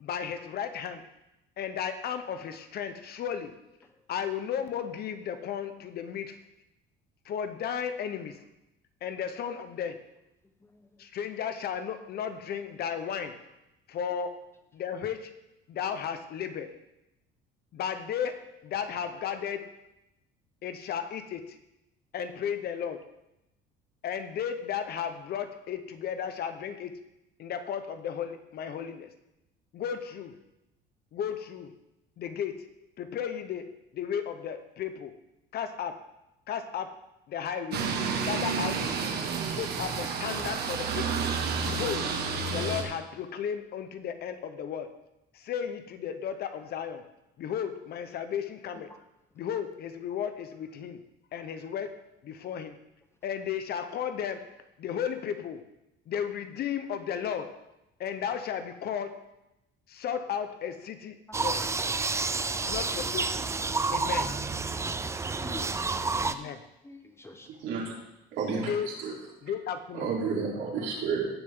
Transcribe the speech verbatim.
by his right hand, and I am of his strength. Surely I will no more give the corn to the meat for thine enemies, and the son of the stranger shall not, not drink thy wine, for the which thou hast labored. But they that have gathered it shall eat it, and praise the Lord. And they that have brought it together shall drink it in the court of the holy, my holiness. Go through, go through the gate, prepare ye the, the way of the people. Cast up, cast up the highway, gather out, put up a standard for the people. So the Lord hath proclaimed unto the end of the world. Say ye to the daughter of Zion, behold, my salvation cometh. Behold, his reward is with him, and his work before him. And they shall call them the holy people, the redeemed of the Lord. And thou shalt be called, sought out a city of not for Amen. Amen. Of the Holy Spirit. Good afternoon. Of the Holy Spirit.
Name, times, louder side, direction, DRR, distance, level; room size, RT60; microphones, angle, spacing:
voice 1, 0.0-1.1 1.6-3.7 4.1-6.4 7.2-8.4 9.0-10.0 11.0-13.5 13.9-16.8 17.7-19.8 20.6-21.6 22.1-23.2 24.0-27.0 27.4-29.1 29.7-30.4 31.1-31.7 32.2-35.2 35.5-36.1 36.5-37.9 38.2-39.2 39.5-41.3 41.6-45.0 45.3-47.1 47.4-49.0 49.4-51.0 51.3-52.8 53.2-55.6 56.1-57.7 58.0-59.3 59.9-61.7 62.7-63.5 63.9-64.3 66.2-66.6 68.5-69.1 69.4-70.1, left 8 dB, 55° left, 9 dB, 1.0 m, -34 dB
voice 2, 10.6-11.1 48.9-49.0 61.3-61.5 65.4-65.9 66.3-66.5 66.8-67.5, left 2 dB, 15° left, 5 dB, 1.1 m, -46 dB
sound 1, 37.7-42.8, right 5 dB, 55° right, 1.6 m, -30 dB
sound 2, 61.3-66.3, right 4 dB, 15° right, 0.5 m, -29 dB
voice 3, 67.4-68.0 68.3-69.2 69.9-71.3, right 5 dB, 70° right, -3 dB, 3.7 m, -31 dB
17.5 x 6.6 x 3.8 m, 0.89 s
cardioid pair, 115°, 20 cm